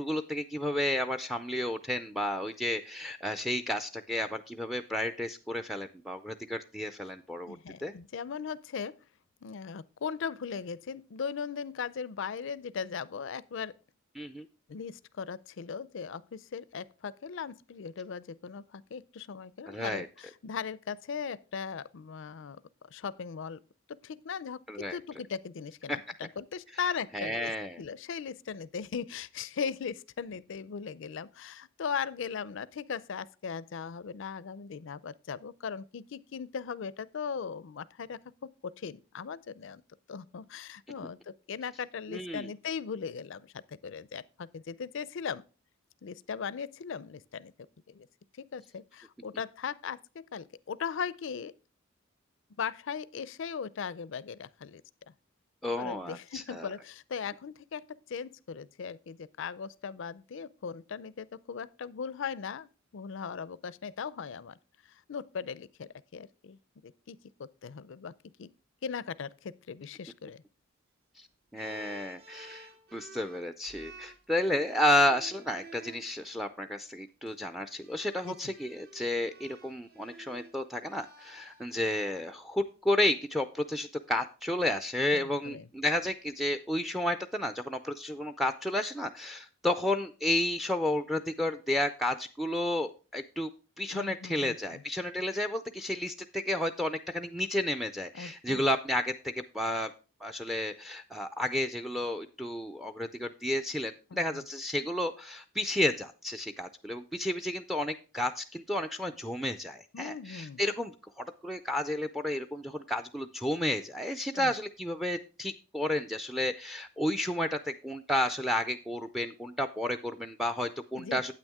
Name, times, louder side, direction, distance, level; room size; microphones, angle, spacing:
voice 1, 0.0-7.9 14.2-14.5 19.7-20.1 24.7-25.0 27.1-27.8 42.1-42.5 55.6-56.7 71.2-71.3 71.5-93.5 93.8-99.9 100.2-121.3, left 1 dB, ahead, 0.4 m, -32 dB
voice 2, 7.5-9.0 9.4-13.8 14.7-22.6 22.9-23.6 23.9-24.6 24.9-27.5 27.8-39.8 40.1-45.4 46.0-47.5 47.9-48.1 48.4-51.5 52.6-54.8 55.8-64.6 64.9-68.1 68.4-68.5 68.8-70.4 78.2-78.5 85.1-85.7 93.9-94.8 98.1-98.7 104.1-104.4 109.9-110.6 114.3-114.5 121.0-121.3, left 6 dB, 70° left, 0.5 m, -38 dB
sound 1, 71.6-76.1 77.1-77.3 77.8-82.6, right 3 dB, 50° right, 1.1 m, -52 dB
9.1 x 8.4 x 3.5 m
head